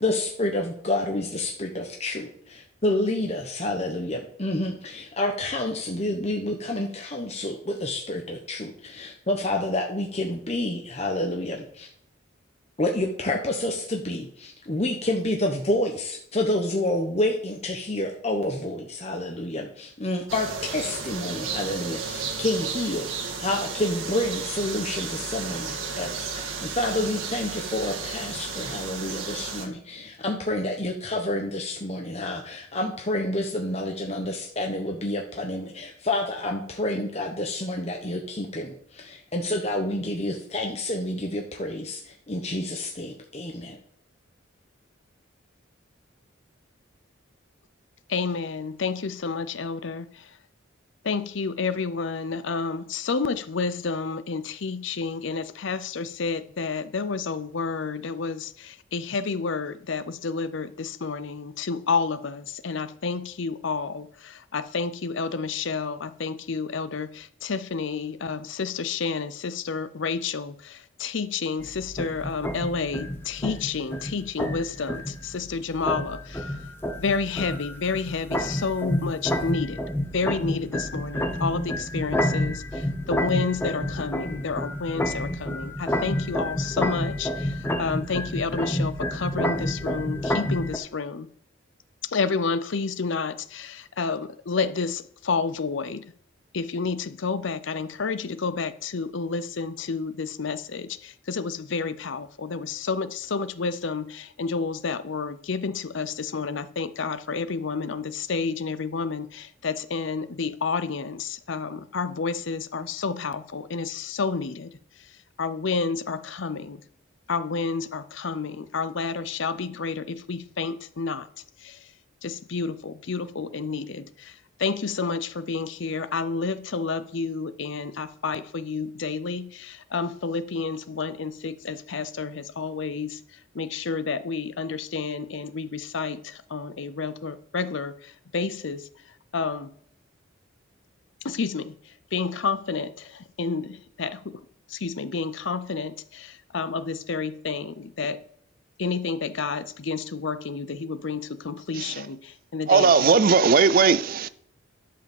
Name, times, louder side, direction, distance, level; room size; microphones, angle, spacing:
voice 1, 0.0-11.9 12.8-43.8, left 1 dB, 30° left, 1.0 m, -29 dB
sound 1, 20.3-29.7, right 5 dB, 85° right, 1.9 m, -33 dB
voice 2, 48.1-50.3 51.0-76.6 77.0-91.3 92.0-96.0 96.5-114.7 115.4-116.8 117.3-121.3 121.6-121.8 122.2-124.3 124.6-133.2 133.5-138.9 139.3-139.7 141.2-141.7 142.1-144.4 144.7-148.2 148.8-153.4, left 4 dB, 65° left, 0.6 m, -30 dB
sound 2, 71.6-90.8, equal, 10° left, 0.8 m, -29 dB
voice 3, 152.7-154.3, right 5 dB, 45° right, 0.4 m, -18 dB
11.5 x 4.9 x 7.0 m
head